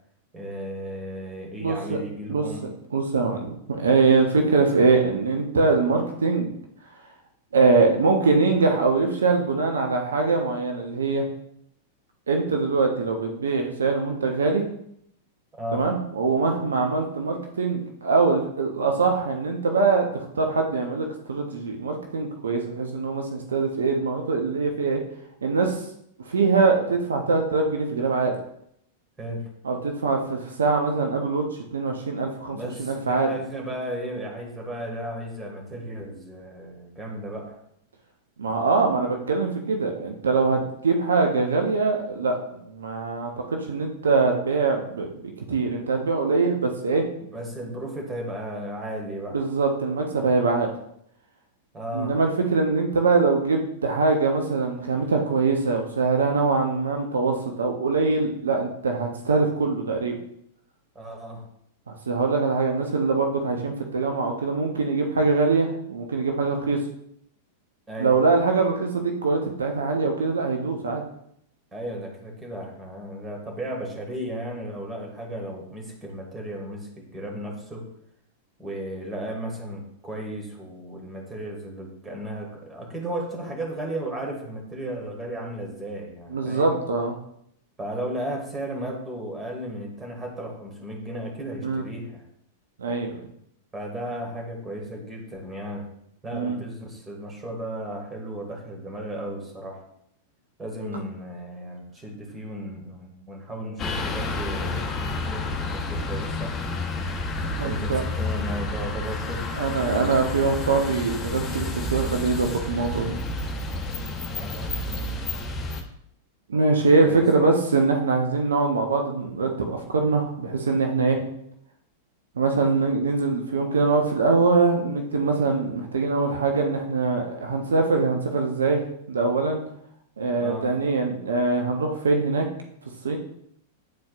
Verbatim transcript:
آه، بص العميل يجي بص لهم. بص يا معلم، هي الفكرة في ايه؟ ان انت الماركتينج آه ممكن ينجح او يفشل بناء على حاجة معينة، اللي هي انت دلوقتي لو بتبيع سعر منتج غالي، اه. تمام، ومهما عملت ماركتينج، او الاصح ان انت بقى تختار حد يعمل لك استراتيجي ماركتينج كويس، بحيث ان هو مثلا يستهدف ايه المناطق اللي هي فيها ايه الناس فيها تدفع تلات آلاف جنيه في جراب عادي، حلو. او تدفع في في ساعة مثلا ابل واتش اتنين وعشرين الف بس خمسة وعشرين الف دي عادي. عايزة بقى ايه، عايزة بقى، لا عايزة ماتيريالز جامدة بقى. ما اه ما انا بتكلم في كده، انت لو هتجيب حاجة غالية لا، ما اعتقدش ان انت هتبيع ب- كتير، انت هتبيع قليل بس ايه. بس البروفيت هيبقى عالي بقى. بالظبط، المكسب هيبقى عالي. اه. انما الفكرة ان انت بقى لو جبت حاجة مثلا خامتها كويسة وسعرها نوعا ما متوسط او قليل، لا انت هتستهدف كله تقريبا. اه. بس هقول لك على حاجة، الناس اللي برضه عايشين في التجمع او كده ممكن يجيب حاجة غالية وممكن يجيب حاجة رخيصة. لو ايوه. لقى الحاجة الرخيصة دي الكواليتي بتاعتها عالية وكده، لا هيدوس عادي. ايوه ده كده كده احنا، ده طبيعة بشرية يعني، لو لقى الحاجة، لو مسك الماتيريال ومسك الجرام نفسه ولقاه مثلا كويس، والماتيريالز اللي كأنها، أكيد هو اشترى حاجات غالية وعارف الماتيريال الغالية عاملة ازاي يعني، فاهم. بالظبط اه. فلو لقاها بسعر برضه أقل من التاني، حتى لو خمسمية جنيه أكيد مم. هيشتريها. ايوه. فده حاجة كويسة جدا يعني. لا مم. البيزنس المشروع ده حلو وداخل دماغي أوي الصراحة. لازم آه، يعني نشد فيه ون- ونحاول نشوف برضه نتيجة كويسة. بس نظبط الموضوع ده برضه. انا انا في واحد صاحبي مركز في كده، خليه يظبط الموضوع ده. ماشي، هي الفكرة بس بس ان احنا عايزين نقعد مع بعض نرتب افكارنا، بحيث ان احنا ايه مثلا ن- ننزل في يوم كده نقعد في القهوة نكتب مثلا محتاجين اول حاجة ان احنا هنسافر هنسافر ازاي، ده اولا. آه اه. ثانيا آه هنروح فين هناك في الصين.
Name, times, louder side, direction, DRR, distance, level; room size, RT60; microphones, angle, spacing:
voice 1, 0.3-2.7 15.5-15.9 29.2-29.5 32.5-37.6 47.3-49.4 51.7-52.2 61.0-61.4 67.9-68.2 71.7-77.9 78.6-86.8 87.8-92.2 93.7-95.9 96.2-99.8 100.6-104.9 105.2-106.5 107.6-109.6 114.2-115.3 117.1-117.5 130.4-130.7, right 1 dB, 15° right, 0 dB, 1.9 m, -34 dB
voice 2, 1.6-2.0 2.3-2.5 2.9-6.5 7.5-11.3 12.3-14.6 15.7-25.0 25.4-25.8 26.2-28.3 29.6-31.4 31.7-33.3 38.4-42.4 42.7-45.1 45.5-47.0 49.3-50.7 51.9-60.2 61.9-66.8 68.0-71.0 86.3-87.1 91.6-91.8 92.8-93.2 96.3-96.6 107.5-108.0 109.5-113.2 116.5-121.2 122.4-128.8 129.1-129.6 130.2-132.5 133.0-133.2, right 4 dB, 75° right, 3 dB, 0.7 m, -23 dB
sound 1, 103.8-115.8, left 2 dB, 25° left, 1.0 m, -30 dB
9.4 x 4.3 x 2.5 m, 0.73 s
figure-of-eight pair, 95°, 0 cm